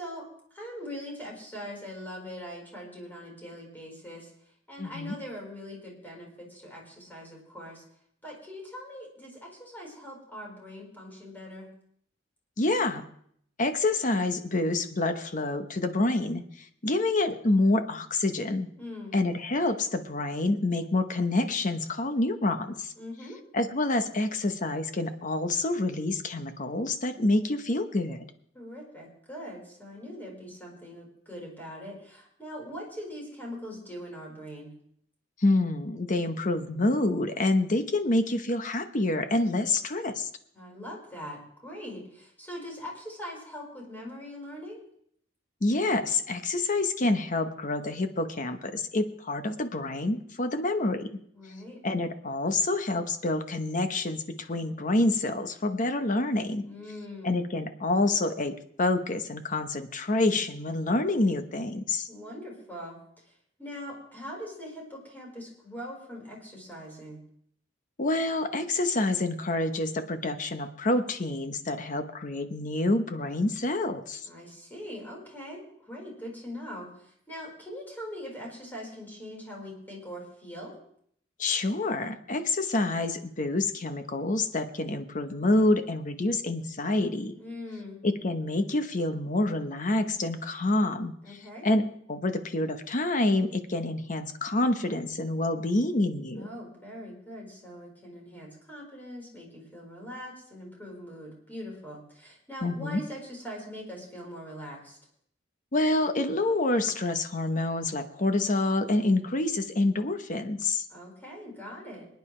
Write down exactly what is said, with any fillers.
So I'm really into exercise. I love it. I try to do it on a daily basis. And I know Hmm. there are really good benefits to exercise, of course. But can you tell me, does exercise help our brain function better? Yeah, exercise boosts blood flow to the brain, giving it more oxygen, Mm. and it helps the brain make more connections called neurons. Mm-hmm. As well as exercise can also release chemicals that make you feel good. Terrific. Good. So I knew there'd be something good about it. Now, what do these chemicals do in our brain? Hmm, they improve mood and they can make you feel happier and less stressed. I love that. Great. So does exercise help with memory and learning? Yes, exercise can help grow the hippocampus, a part of the brain for the memory. Right. And it also helps build connections between brain cells for better learning. And Mm. it can also aid focus and concentration when learning new things. Wonderful. Now, how does the hippocampus grow from exercising? Well, exercise encourages the production of proteins that help create new brain cells. I see. Okay, great. Good to know. Now, can you tell me if exercise can change how we think or feel? Sure, exercise boosts chemicals that can improve mood and reduce anxiety. Mm, It can make you feel more relaxed and calm. okay. And over the period of time, it can enhance confidence and well being in you. Oh, very good. So it can enhance confidence, make you feel relaxed, and improve mood. Beautiful. Now, why Mhm. does exercise make us feel more relaxed? Well, it lowers stress hormones like cortisol and increases endorphins. Okay, got it.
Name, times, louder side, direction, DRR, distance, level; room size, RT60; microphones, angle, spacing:
voice 1, 0.0-4.3 4.7-7.8 8.2-11.7 18.8-19.2 23.0-23.4 28.5-34.7 40.5-44.8 51.3-51.8 56.6-57.3 62.1-67.2 74.2-80.7 87.4-88.0 91.2-91.7 96.4-105.0 110.9-112.1, equal, 10° left, -2 dB, 4.7 m, -42 dB
voice 2, 4.8-5.2 12.6-13.0 13.6-18.7 19.1-22.9 23.5-28.2 35.4-40.3 45.6-51.2 51.8-54.2 54.5-56.6 57.2-62.1 68.0-74.3 81.4-87.3 88.0-91.1 91.6-96.5 102.6-103.0 105.7-110.8, left 2 dB, 45° left, 8 dB, 1.0 m, -27 dB
26.5 x 9.3 x 3.3 m, 0.67 s
head